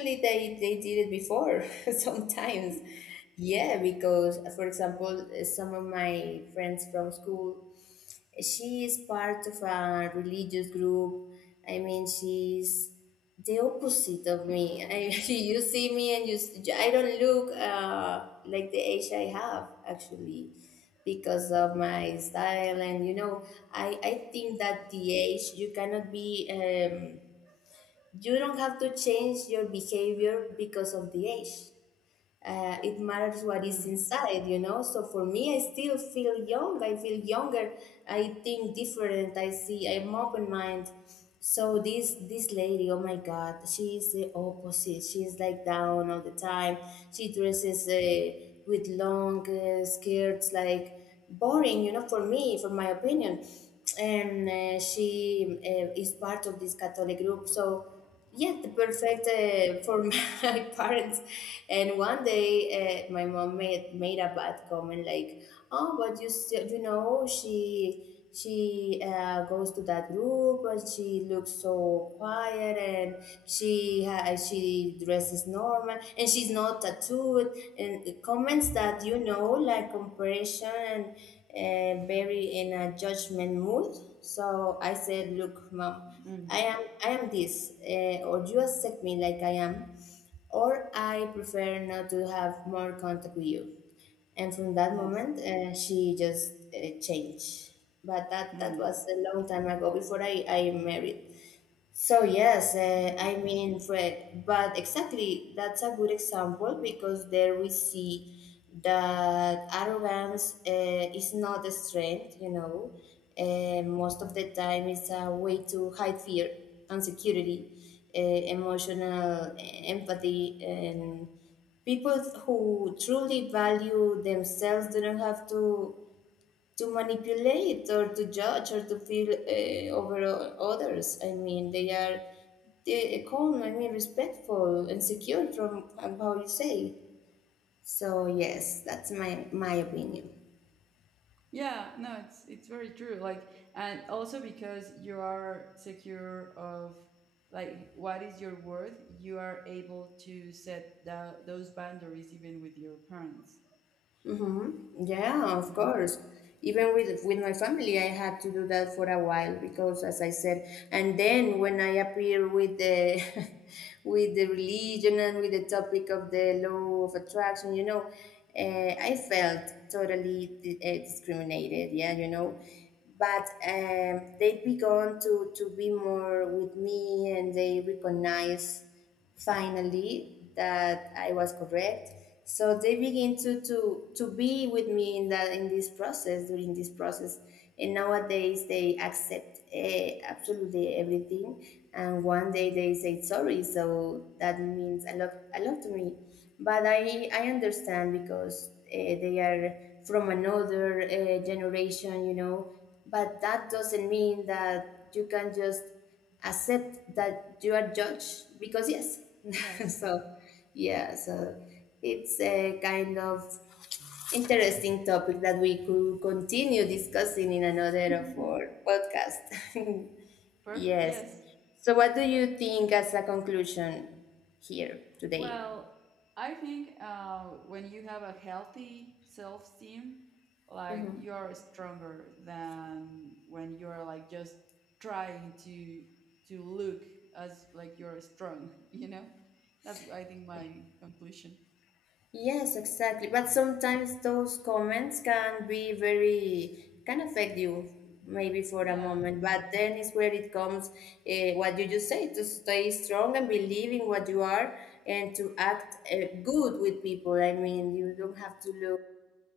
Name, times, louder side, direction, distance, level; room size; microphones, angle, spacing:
voice 1, 0.0-7.6 8.4-11.2 11.7-12.8 13.5-20.5 21.1-27.2 28.1-31.7 32.4-40.9 41.4-48.4 48.7-50.9 51.3-53.6 53.9-57.9 58.3-68.0 68.3-86.0 86.5-89.9 90.5-93.7 94.4-97.7 98.0-101.6 102.0-112.9 113.4-116.6 116.9-117.7 118.1-121.3 121.9-126.0 126.8-132.3 132.9-136.9 137.9-140.3 154.2-156.2 156.6-172.8 173.2-178.8 179.4-182.1 182.5-189.4 189.7-196.2 196.6-199.8 200.1-202.7 203.1-205.8 206.4-209.1 209.4-211.6 212.0-213.5 213.9-220.1 220.7-221.2 221.8-224.1 224.6-225.5 230.9-231.2 240.5-240.6 242.3-247.9 248.2-259.0, left 10 dB, 75° left, 0.7 m, -31 dB
voice 2, 2.5-3.0 14.5-14.8 21.0-21.1 27.4-28.1 33.6-34.0 58.3-58.4 72.5-72.8 73.1-73.7 78.7-78.8 86.1-86.5 94.9-95.1 98.5-99.0 102.9-103.3 141.5-147.0 147.5-153.5 155.6-155.9 209.6-209.9 214.0-214.3 218.1-218.8 220.6-221.4 225.4-225.9 226.4-230.2 230.7-234.6 235.0-236.1 236.5-239.3 239.8-241.6 248.8-249.3, right 7 dB, 45° right, 0.8 m, -43 dB
25.5 x 15.5 x 3.6 m
cardioid pair, 110°, 0 cm